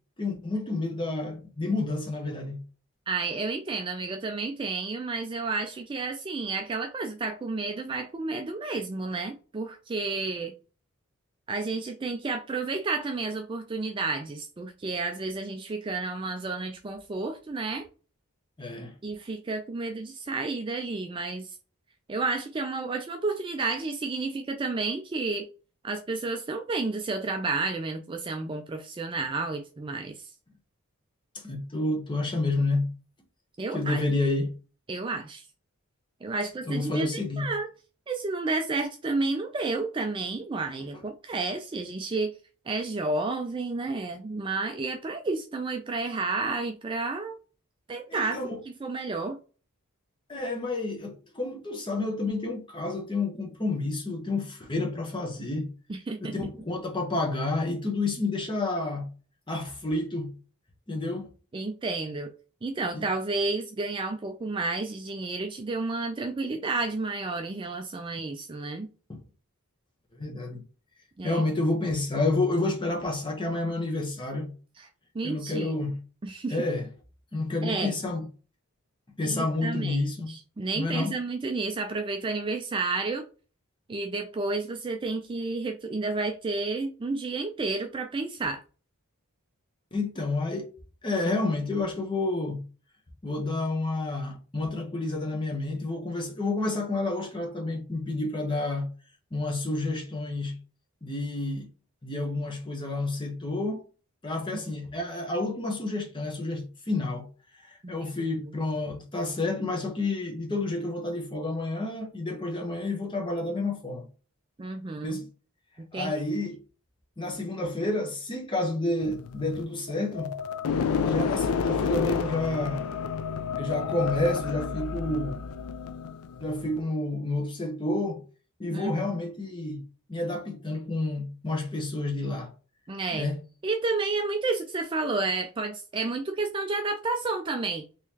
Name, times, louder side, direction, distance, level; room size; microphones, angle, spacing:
voice 1, 0.2-2.6 18.6-18.9 31.4-32.9 33.7-34.5 36.7-37.5 48.1-48.6 50.3-55.7 56.2-59.1 59.5-60.3 60.9-61.3 62.9-63.1 69.1-69.2 70.2-70.6 71.2-74.5 75.2-76.0 76.5-76.9 77.3-78.3 79.2-80.3 80.7-81.2 89.9-90.7 91.0-92.6 93.2-98.9 99.3-100.6 101.0-101.7 102.0-103.8 104.2-107.3 107.6-114.1 115.0-115.3 115.9-116.6 117.2-120.3 121.0-122.9 123.6-125.4 126.4-128.2 128.6-129.8 130.1-132.5 133.1-133.4, left 2 dB, 20° left, 0.9 m, -29 dB
voice 2, 3.1-10.5 11.5-17.9 19.0-21.6 22.1-25.5 25.8-30.3 33.6-34.0 34.9-35.5 36.2-37.7 38.1-42.3 42.7-47.4 47.9-49.4 55.9-56.3 61.5-62.3 62.6-68.9 71.2-71.4 74.8-74.9 75.1-75.7 76.2-76.6 77.6-77.9 79.2-83.3 83.9-88.6 107.8-108.1 108.4-108.5 114.6-115.2 115.8-116.2 128.7-129.1 132.9-133.3 133.6-137.8, right 3 dB, 25° right, 0.3 m, -31 dB
sound 1, 119.0-126.8, left 6 dB, 90° left, 0.4 m, -30 dB
3.8 x 3.1 x 2.8 m
head